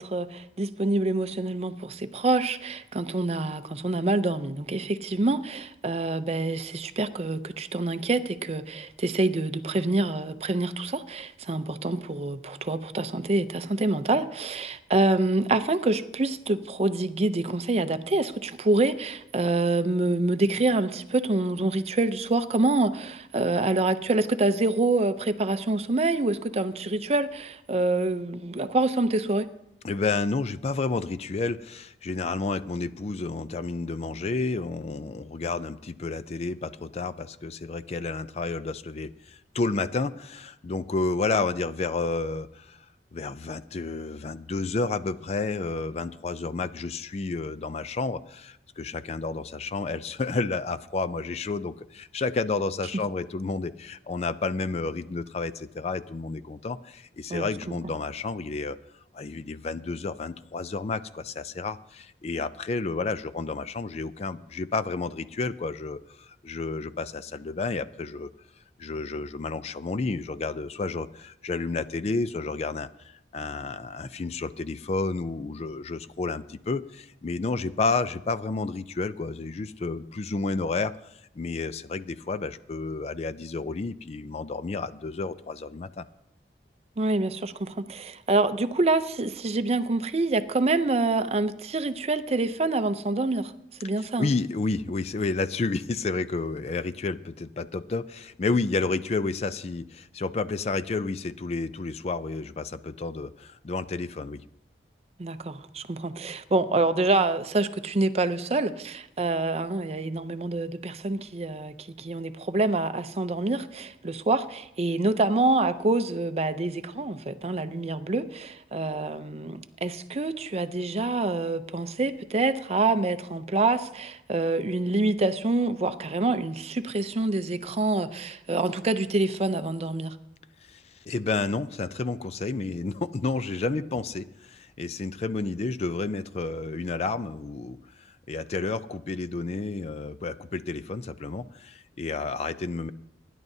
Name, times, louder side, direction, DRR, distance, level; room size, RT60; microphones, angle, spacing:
voice 1, 0.0-29.5 57.3-57.5 87.0-93.5 93.8-94.3 105.2-130.2, right 2 dB, 35° right, 11 dB, 0.5 m, -26 dB
voice 2, 29.8-42.8 43.1-58.8 59.1-68.3 68.8-86.1 94.0-104.4 130.7-142.9, left 3 dB, 35° left, 14 dB, 0.4 m, -31 dB
25.0 x 11.0 x 2.7 m, 0.82 s
head